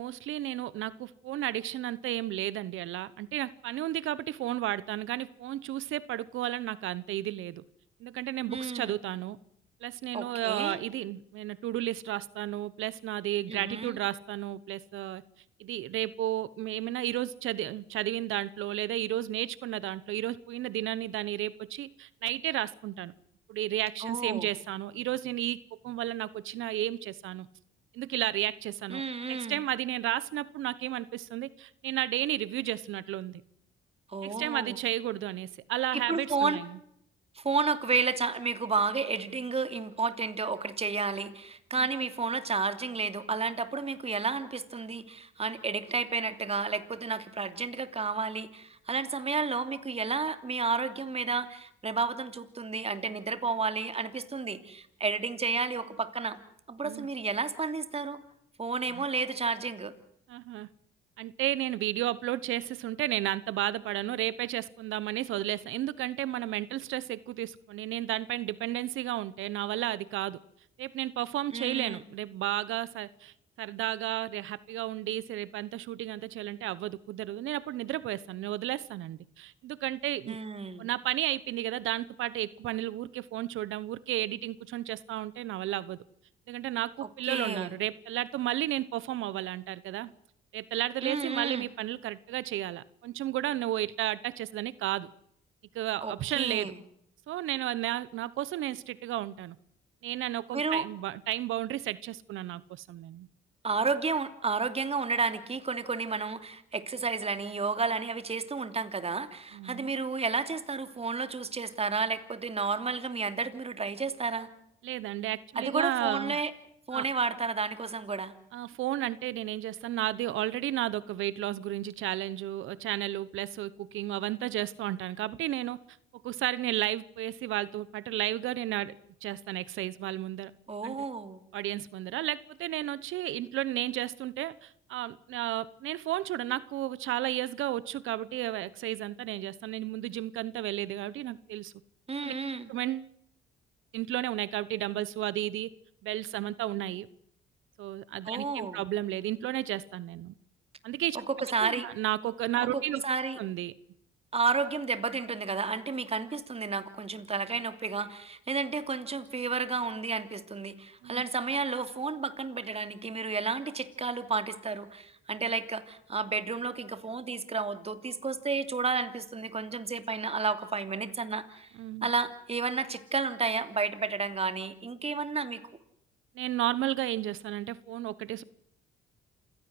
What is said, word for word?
Mostly నేను నాకు phone addiction అంతా ఏం లేదండి అలా. అంటే నాకు పని ఉంది కాబట్టి ఫోను వాడతాను. కానీ ఫోను చూసే పడుకోవాలని నాకు అంత ఇది లేదు. ఎందుకంటే నేను బుక్స్ హ్మ్. చదువుతాను. ప్లస్ నేను ఓకే. ఆహ్, ఇది నేను టు డూ లిస్ట్ రాస్తాను. ప్లస్ నాది హుహు. గ్రాటిట్యూడ్ రాస్తాను. ప్లస్ ఇది రేపు ఏమైనా ఈరోజు చది చదివిన దాంట్లో లేదా ఈరోజు నేర్చుకున్న దాంట్లో, ఈరోజు పోయిన దినాన్ని దాన్ని రేపొచ్చి నైటే రాసుకుంటాను. ఇప్పుడు ఈ రియాక్షన్స్ ఏం ఓహ్! చేశాను? ఈరోజు నేను ఈ కోపం వల్ల నాకొచ్చిన ఏం చేశాను? ఎందుకిలా రియాక్ట్ చేశాను? హ్మ్. నెక్స్ట్ హ్మ్. టైమ్ అది నేను రాసినప్పుడు నాకేమనిపిస్తుంది, నేను ఆ డేని రివ్యూ చేస్తున్నట్లుంది. నెక్స్ట్ టైమ్ అది ఓహ్! చేయకూడదు అనేసి. అలా ఇప్పుడు హ్యాబిట్స్ ఫోను, ఉన్నాయి. ఫోను ఒకవేళ చ మీకు బాగా ఎడిటింగ్ ఇంపార్టెంట్ ఒకటి చేయాలి. కానీ మీ ఫోన్‌లో ఛార్జింగ్ లేదు. అలాంటప్పుడు మీకు ఎలా అనిపిస్తుంది? అని అడిక్ట్ అయిపోయినట్టుగా లేకపోతే నాకిప్పుడు అర్జెంట్‌గా కావాలి. అలాంటి సమయాల్లో మీకు ఎలా మీ ఆరోగ్యం మీద ప్రభావితం చూపుతుంది? అంటే నిద్రపోవాలి అనిపిస్తుంది. ఎడిటింగ్ చేయాలి ఒక పక్కన. అప్పుడసలు హ్మ్. మీరు ఎలా స్పందిస్తారు? ఫోనేమో లేదు ఛార్జింగ్. ఆహా! అంటే నేను వీడియో అప్‌లోడ్ చేసేసుంటే నేనంత బాధపడను. రేపే చేసుకుందాం అనేసి వదిలేసా. ఎందుకంటే మన మెంటల్ స్ట్రెస్ ఎక్కువ తీసుకొని నేను దాని పైన డిపెండెన్సీగా ఉంటే నా వల్ల అది కాదు. రేపు నేను పెర్ఫార్మ్ చేయలేను. హ్మ్. రేపు బాగా స సరదాగా రే హ్యాపీగా ఉండి స రేపంతా షూటింగ్ అంతా చేయాలంటే అవ్వదు. కుదరదు. నేనప్పుడు నిద్రపోయేస్తాను. నేను వదిలేస్తానండి. ఎందుకంటే హ్మ్, హ్మ్. నా పని అయిపోయింది గదా! దాంతో పాటు ఎక్కువ పనులు ఊరికే ఫోను చూడడం, ఊరికే ఎడిటింగ్ కూర్చొని చేస్తా ఉంటే నా వల్ల అవ్వదు. ఎందుకంటే నాకు ఓకే. పిల్లలున్నారు. రేపు తెల్లారితో మళ్ళీ నేను పెర్ఫార్మ్ అవ్వాలంటారు కదా! రేపు తెల్లారితో హ్మ్. లేసి మళ్ళీ హ్మ్. మీ పనులు కరెక్ట్‌గా చేయాలా. కొంచెం గూడా నువ్వు ఇట్లా అటాచ్ చేసేదాన్ని కాదు. నీకు ఆప్షన్ ఓకే. లేదు. సో, నేను నా నా కోసం నేను స్ట్రిక్ట్‌గా ఉంటాను. నేనని ఒక మీరు టైమ్ బ టైమ్ బౌండరీ సెట్ చేసుకున్నాను నా కోసం నేను. ఆరోగ్యం ఆరోగ్యంగా ఉండడానికి కొన్ని కొన్ని మనం ఎక్సర్‌సైజ్‌లని, యోగాలని అవి చేస్తూ ఉంటాం కదా! హ్మ్. అది మీరు ఎలా చేస్తారు? ఫోన్‌లో చూసి చేస్తారా? లేకపోతే నార్మల్‌గా మీ అంతటికి మీరు ట్రై చేస్తారా? లేదండి. అది యాక్చువల్లీగా కూడా ఫోన్‌లే ఆ! ఫోనే వాడతారా దానికోసం గూడా? ఆ! ఫోన్ అంటే నేనేం చేస్తాను, నాది ఆల్రెడీ నాదొక వెయిట్ లాస్ గురించి ఛాలెంజు ఛానెలు ప్లస్ కుకింగ్ అవంతా చేస్తూ ఉంటాను. కాబట్టి నేను ఒక్కొక్కసారి నేను లైవ్ పోయేసి వాళ్ళతో పాటు లైవ్‌గా నేను ఆడ్ చేస్తాను ఎక్సర్సైజ్ వాళ్ళ ముందర. అంటే ఓహ్! ఆడియన్స్ ముందర. లేకపోతే నేనొచ్చి ఇంట్లో నేను చేస్తుంటే ఆహ్, ఆహ్, నేను ఫోను చూడను. నాకు చాలా ఇయర్స్‌గా వచ్చు కాబట్టి ఎక్సర్సైజ్ అంతా నేను చేస్తాను. నేను ముందు జిమ్‌కంతా వెళ్ళేది కాబట్టి నాకు తెలుసు. హ్మ్. కొన్ని హ్మ్. ఇన్‌స్ట్రుమెంట్స్ ఇంట్లోనే ఉన్నాయి కాబట్టి డంబెల్స్ అది ఇది బెల్ట్స్ అవంతా ఉన్నాయి. సో, ఆహ్, దానికేం ఓహ్! ప్రాబ్లమ్ లేదు. ఇంట్లోనే చేస్తాను నేను. అందుకే చెప్పాను ఒక్కొక్కసారి, కదా! నాకొక నా రొటీన్ ఒక్కొక్కసారి ఉంది. ఆరోగ్యం దెబ్బతింటుంది గదా! అంటే మీకనిపిస్తుంది నాకు కొంచెం తలకాయ నొప్పిగా, లేదంటే కొంచెం ఫీవర్‌గా ఉంది అనిపిస్తుంది. హ్మ్. అలాంటి సమయాల్లో ఫోను పక్కన పెట్టడానికి మీరు ఎలాంటి చిట్కాలు పాటిస్తారు? అంటే లైక్ ఆహ్, బెడ్‌రూమ్‌లోకి ఇంక ఫోను తీసుకురావద్దు. తీసుకొస్తే చూడాలనిపిస్తుంది కొంచెం సేపైనా అలా ఒక ఐదు మినిట్స్ అన్నా. హ్మ్. అలా ఏవన్నా చిట్కాలుంటాయా? బయట పెట్టడం గానీ, ఇంకేమన్నా మీకు? నేను నార్మల్‌గా ఏం చేస్తానంటే ఫోను ఒకటే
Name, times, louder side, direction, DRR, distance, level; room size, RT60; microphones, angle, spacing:
voice 1, 0.0-7.6 8.0-9.4 9.8-15.2 15.6-23.1 23.5-25.6 25.8-27.5 27.9-29.0 29.3-33.4 34.2-36.7 56.8-57.1 58.9-59.0 60.3-60.7 61.2-70.4 70.8-80.4 80.8-86.0 86.5-90.1 90.5-95.1 95.7-96.7 97.3-99.6 100.0-103.3 109.5-109.9 114.8-116.4 116.9-117.0 118.5-125.8 126.2-128.9 129.2-130.5 130.8-131.0 131.5-141.7 142.2-142.3 142.7-143.1 143.9-145.7 146.0-147.1 147.8-150.3 150.8-151.2 151.6-153.0 153.4-153.7 161.0-161.2 171.8-172.1 176.4-178.4, right 14 dB, 85° right, 18 dB, 1.0 m, -33 dB
voice 2, 8.5-8.9 10.1-10.8 13.5-14.0 24.0-24.5 28.9-29.6 34.1-34.8 35.9-36.6 37.3-56.4 56.7-58.2 58.6-59.9 71.5-72.0 80.3-80.9 87.0-87.7 91.0-91.6 96.0-96.8 100.5-100.9 103.6-114.5 115.5-116.5 116.9-118.3 130.7-131.4 142.1-142.7 148.2-148.8 151.3-151.9 152.7-153.4 154.3-171.7 172.0-175.6, right 4 dB, 30° right, 11 dB, 2.8 m, -31 dB
27.5 x 17.0 x 7.8 m, 0.74 s
cardioid pair, 90°, 20 cm